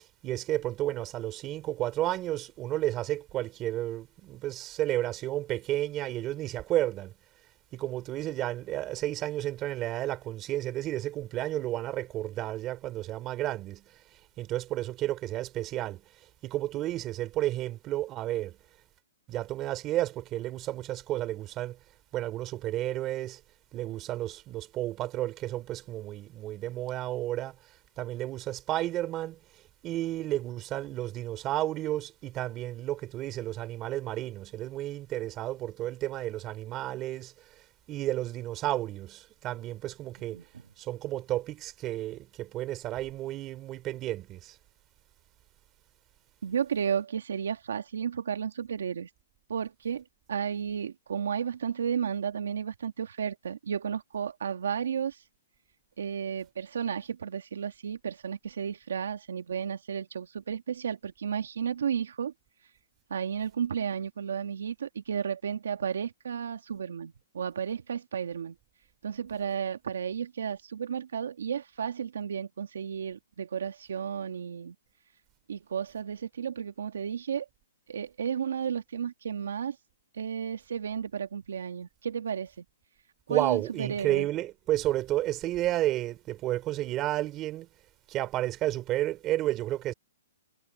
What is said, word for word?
y es que de pronto, bueno, hasta los cinco o cuatro años uno les hace cualquier pues, celebración pequeña y ellos ni se acuerdan. Y como tú dices, ya a seis años entran en la edad de la conciencia, es decir, ese cumpleaños lo van a recordar ya cuando sean más grandes. Entonces por eso quiero que sea especial. Y como tú dices, él por ejemplo, a ver, ya tú me das ideas porque a él le gustan muchas cosas, le gustan, bueno, algunos superhéroes, le gustan los, los Paw Patrol que son pues como muy, muy de moda ahora, también le gusta Spider-Man y le gustan los dinosaurios y también lo que tú dices, los animales marinos. Él es muy interesado por todo el tema de los animales y de los dinosaurios. También pues como que son como topics que, que pueden estar ahí muy, muy pendientes. Yo creo que sería fácil enfocarlo en superhéroes, porque hay, como hay bastante demanda, también hay bastante oferta. Yo conozco a varios eh, personajes, por decirlo así, personas que se disfrazan y pueden hacer el show súper especial, porque imagina a tu hijo ahí en el cumpleaños con los amiguitos y que de repente aparezca Superman o aparezca Spider-Man. Entonces para, para ellos queda súper marcado y es fácil también conseguir decoración y, y cosas de ese estilo, porque como te dije, eh, es uno de los temas que más eh, se vende para cumpleaños. ¿Qué te parece? ¿Cuál es el Wow, superhéroe? increíble. Pues sobre todo esta idea de, de poder conseguir a alguien que aparezca de superhéroe, yo creo que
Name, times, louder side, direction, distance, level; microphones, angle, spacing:
voice 1, 0.2-7.1 7.7-13.8 14.4-16.0 16.4-18.6 19.3-21.8 22.1-23.4 23.7-27.6 28.0-29.4 29.8-37.3 37.9-40.4 40.8-44.6 83.3-87.7 88.1-89.9, right 14 dB, 15° right, 3.6 m, -32 dB
voice 2, 46.4-49.1 49.5-55.2 56.0-62.3 63.1-68.6 69.0-74.8 75.5-77.5 77.9-79.8 80.1-82.6 83.3-84.3, right 7 dB, 75° right, 2.0 m, -33 dB
hypercardioid pair, 175°, 0 cm